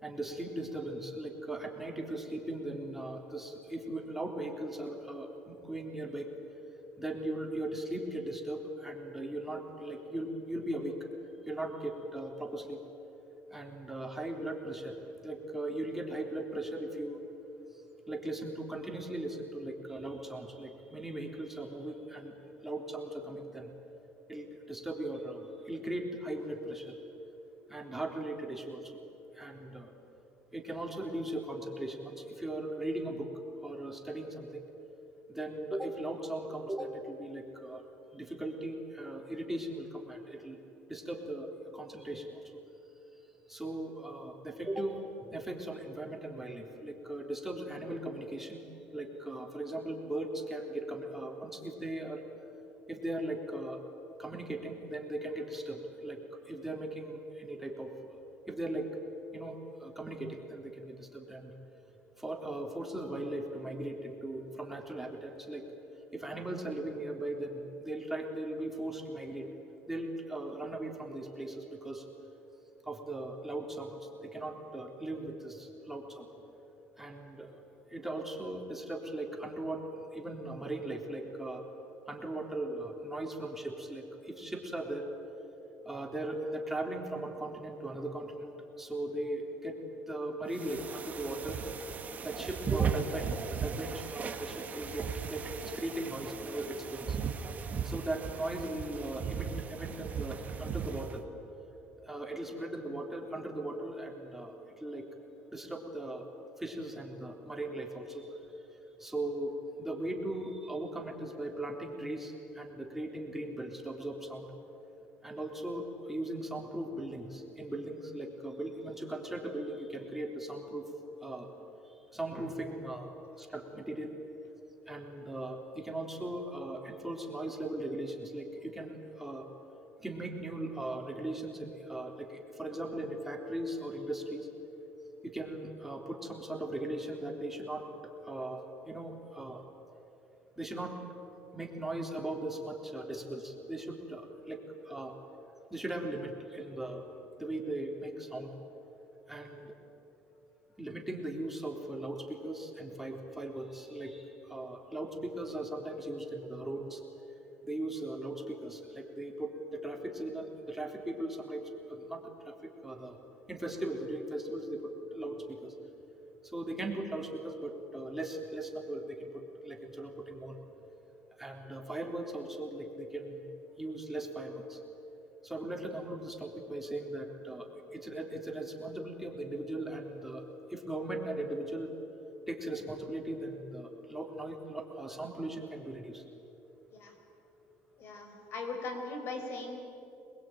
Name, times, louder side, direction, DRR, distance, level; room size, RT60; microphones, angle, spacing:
voice 1, 0.0-6.3 7.0-11.0 11.4-12.8 13.5-17.2 17.7-17.8 18.1-22.3 22.6-23.7 24.3-27.0 27.7-29.0 29.3-29.9 30.5-33.3 33.6-34.6 35.3-37.9 38.1-40.6 40.9-42.4 43.5-48.6 48.9-52.2 52.9-53.8 54.2-57.9 58.5-58.9 59.3-61.5 62.2-65.7 66.1-69.6 69.9-72.1 72.8-76.3 77.0-77.5 77.9-81.6 82.1-85.1 85.9-89.8 90.0-91.6 92.2-97.2 97.8-101.2 102.0-105.1 105.5-106.3 106.6-108.4 109.0-114.5 115.2-120.9 121.2-121.5 121.8-124.1 124.9-129.5 130.0-134.5 135.2-139.6 140.6-141.0 141.5-145.1 145.7-147.1 147.4-148.5 149.3-149.8 150.8-157.0 157.6-163.2 163.5-165.7 166.4-170.6 171.4-173.4 173.8-174.8 175.4-180.4 180.7-181.9 182.5-186.2, right 1 dB, 5° right, 0 dB, 3.6 m, -38 dB
sound 1, 90.5-101.2, right 7 dB, 35° right, 1.7 m, -37 dB
voice 2, 188.0-189.8, left 3 dB, 55° left, 4 dB, 5.3 m, -39 dB
26.5 x 21.0 x 9.1 m, 3.0 s
cardioid pair, 120°, 5 cm